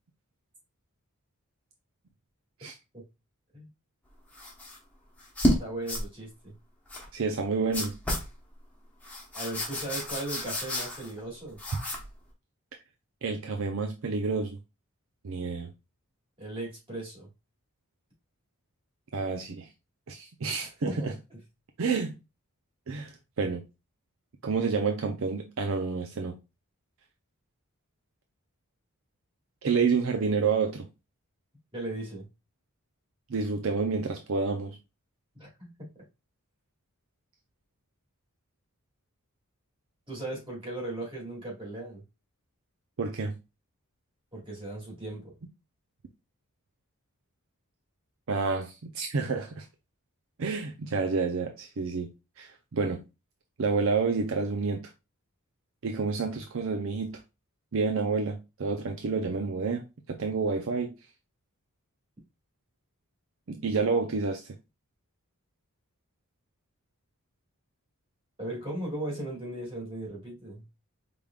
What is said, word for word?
Está bueno su chiste. Sí, está muy bueno. A ver, ¿tú sabes cuál es el café más peligroso? El café más peligroso. Ni idea. El expreso. Ah, sí. Bueno, ¿cómo se llama el campeón de... Ah, no, no, no, este no. ¿Qué le dice un jardinero a otro? ¿Qué le dice? Disfrutemos mientras podamos. ¿Tú sabes por qué los relojes nunca pelean? ¿Por qué? Porque se dan su tiempo. Ah, ya, ya, ya, sí, sí. Bueno, la abuela va a visitar a su nieto. ¿Y cómo están tus cosas, mijito? Bien, abuela, todo tranquilo, ya me mudé, ya tengo wifi y ya lo bautizaste. A ver, ¿cómo? ¿Cómo? Ese no entendí, ese no entendí, repite.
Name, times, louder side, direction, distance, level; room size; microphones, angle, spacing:
sound 1, 4.3-4.8 5.2-5.6 5.9-6.1 6.9-7.1 7.7-8.3 9.0-11.2 11.5-12.1, left 1 dB, 5° left, 1.1 m, -31 dB
voice 1, 5.6-6.6 9.3-11.6 16.4-17.3 20.6-21.4 31.7-32.3 35.4-35.7 40.1-42.0 44.3-45.3 68.4-70.6, right 2 dB, 25° right, 2.3 m, -37 dB
voice 2, 7.1-7.9 13.2-14.6 15.2-15.7 19.1-19.7 20.1-21.2 21.8-22.1 22.9-23.6 24.4-26.4 29.6-30.9 33.3-34.8 43.0-43.3 48.3-49.7 50.4-52.1 52.4-53.0 53.6-54.9 55.8-57.2 57.7-60.9 63.5-64.5, right 4 dB, 60° right, 0.5 m, -29 dB
5.0 x 3.5 x 2.3 m
head